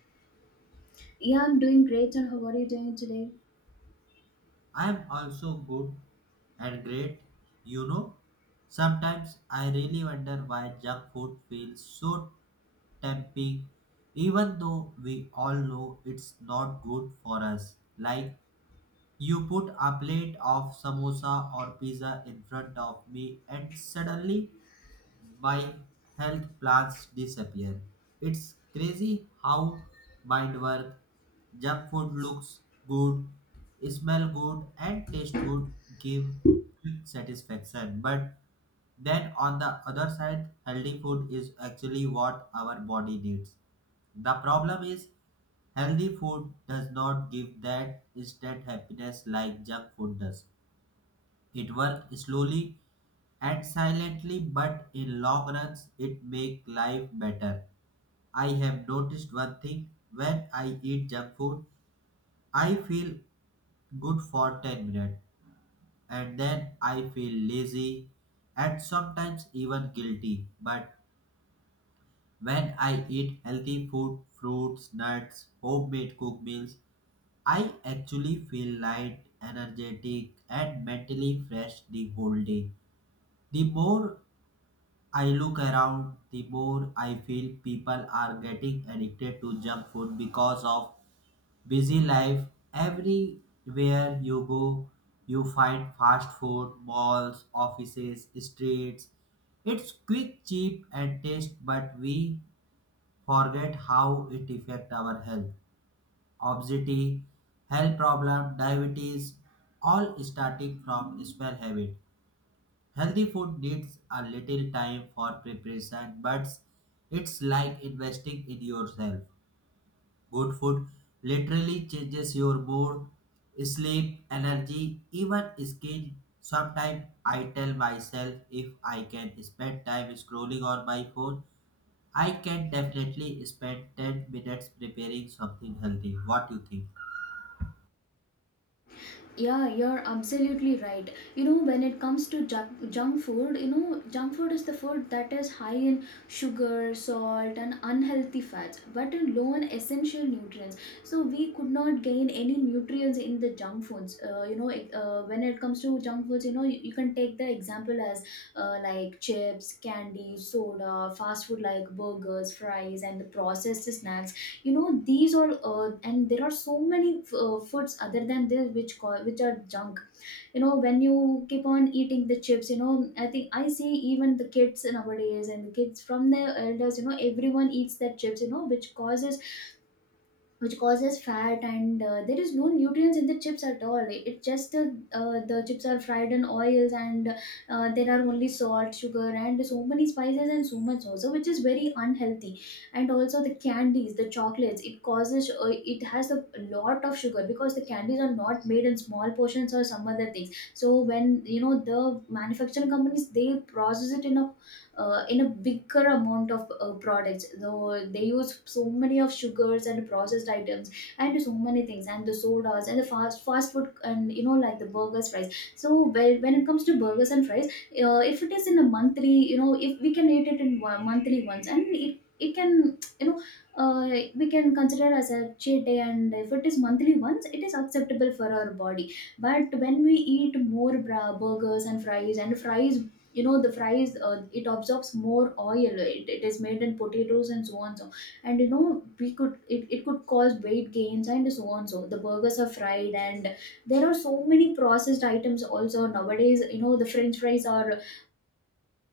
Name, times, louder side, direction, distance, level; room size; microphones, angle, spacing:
voice 1, 1.2-3.3 35.1-35.5 36.4-36.5 138.9-169.9 170.2-179.7 180.6-222.1 222.4-222.9 223.2-233.0 233.3-248.3, left 1 dB, 40° left, 2.1 m, -27 dB
voice 2, 4.7-6.0 6.6-7.1 7.6-8.1 8.7-12.3 13.0-13.6 14.1-17.7 18.0-18.3 19.2-24.5 25.2-25.8 26.2-27.8 28.2-29.8 30.2-30.9 31.5-32.6 32.8-33.4 33.8-35.7 36.0-36.4 37.0-38.4 39.0-43.4 44.1-45.1 45.8-50.4 51.5-52.7 53.4-57.6 58.3-61.6 62.5-63.2 63.9-65.2 66.1-68.0 68.6-70.9 72.4-75.3 75.6-76.7 77.5-82.7 83.5-84.2 85.1-91.0 91.6-93.4 93.7-94.9 95.3-99.0 99.6-102.4 103.3-105.5 106.4-107.2 107.7-109.4 109.8-111.9 113.0-116.6 117.1-119.2 120.3-121.0 121.2-123.1 123.5-126.1 126.5-131.4 132.1-137.7, right 2 dB, 55° right, 1.2 m, -31 dB
8.0 x 5.7 x 2.3 m
head